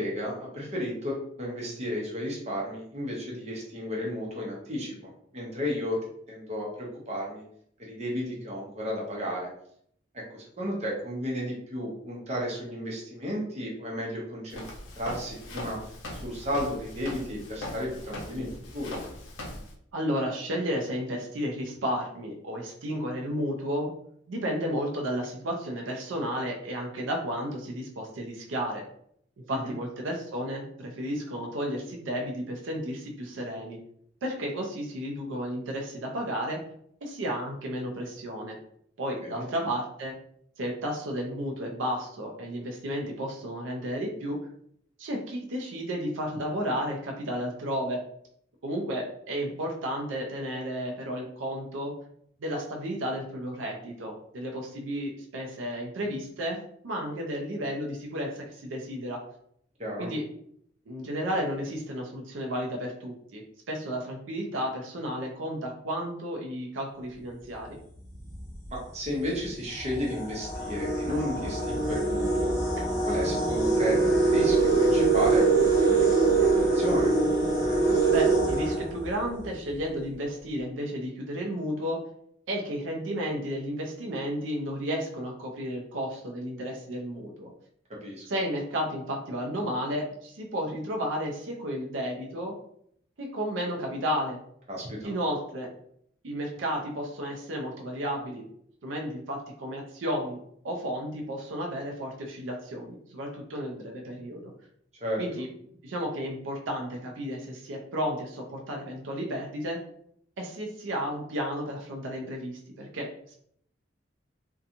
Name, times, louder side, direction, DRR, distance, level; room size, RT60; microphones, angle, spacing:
voice 1, 0.0-6.0 6.3-7.4 7.8-9.5 10.1-14.6 14.9-15.8 16.1-19.0 29.5-29.7 39.2-39.4 59.8-60.1 68.7-72.5 73.1-77.1 88.0-88.3 94.7-95.1 105.0-105.2, equal, 35° right, -3 dB, 0.7 m, -33 dB
Walk footsteps, 14.5-19.7, left 1 dB, 90° left, 0.5 m, -40 dB
voice 2, 19.9-23.9 24.3-28.9 29.4-33.8 34.2-36.6 37.0-38.6 39.0-40.2 40.6-44.4 45.0-48.0 48.6-51.9 52.4-59.2 60.0-60.2 60.9-67.8 72.7-72.8 76.1-76.2 78.1-82.0 82.5-87.5 88.3-92.5 93.2-94.4 95.0-95.7 96.2-98.4 98.8-104.5 105.2-109.8 110.4-113.1, equal, 85° right, 0 dB, 0.5 m, -33 dB
sound 1, 68.1-68.4 69.2-69.3 69.7-79.5, right 3 dB, 20° left, 1.0 m, -24 dB
2.8 x 2.2 x 2.5 m, 0.68 s
head